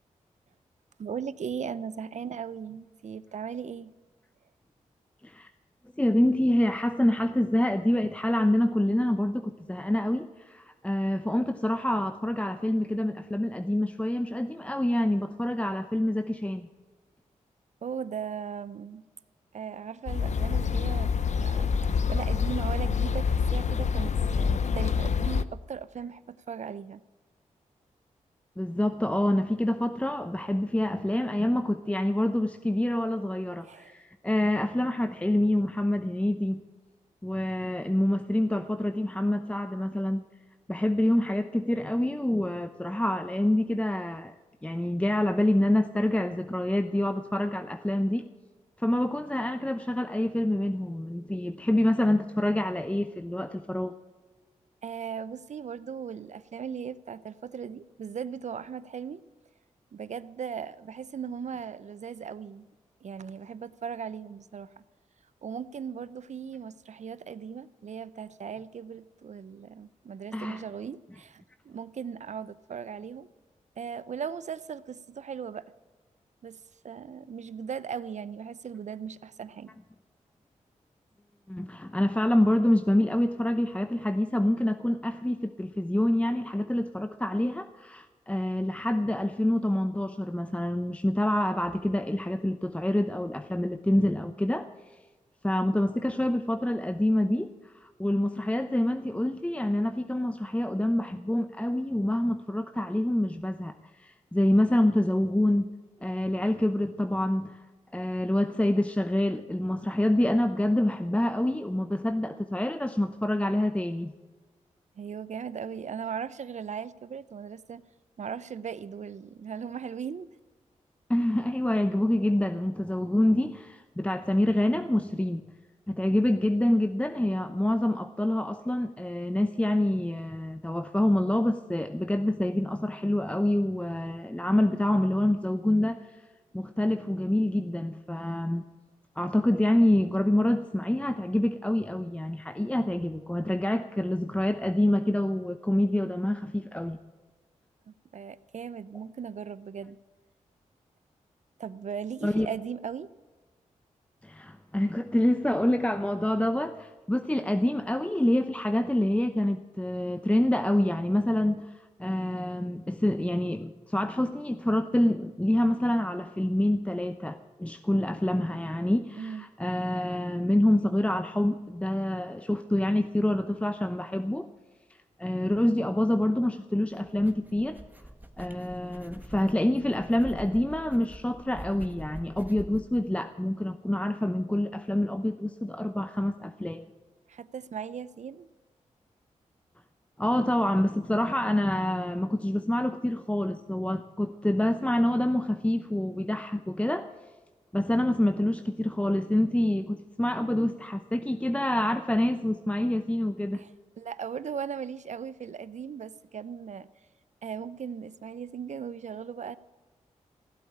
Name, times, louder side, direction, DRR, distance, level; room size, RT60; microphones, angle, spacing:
voice 1, 1.0-3.9 17.8-19.0 19.5-21.7 22.1-27.0 33.6-34.0 54.8-59.2 59.9-62.7 63.0-64.8 65.4-73.3 73.8-75.6 76.4-79.7 115.0-117.8 118.2-120.3 147.9-150.0 151.6-153.1 169.2-169.4 187.3-188.5 203.5-203.7 204.0-206.9 207.4-209.6, right 7 dB, 60° right, 17 dB, 0.6 m, -38 dB
voice 2, 6.0-16.7 28.6-36.6 37.2-40.2 40.7-44.3 44.6-48.3 48.8-53.9 70.3-70.6 81.5-94.7 95.4-103.7 104.0-105.7 106.0-107.6 107.9-114.1 121.1-125.4 125.9-136.0 136.5-138.6 139.2-147.0 152.2-152.5 154.2-161.7 162.0-174.5 175.2-177.8 178.4-186.8 190.2-197.1 197.7-203.6, left 1 dB, 10° left, 7 dB, 0.8 m, -26 dB
sound 1, 20.1-25.4, left 6 dB, 60° left, 0.6 m, -26 dB
sound 2, 176.9-183.0, right 1 dB, 15° right, 1.3 m, -45 dB
16.0 x 8.0 x 8.7 m, 1.3 s
cardioid pair, 50°, 13 cm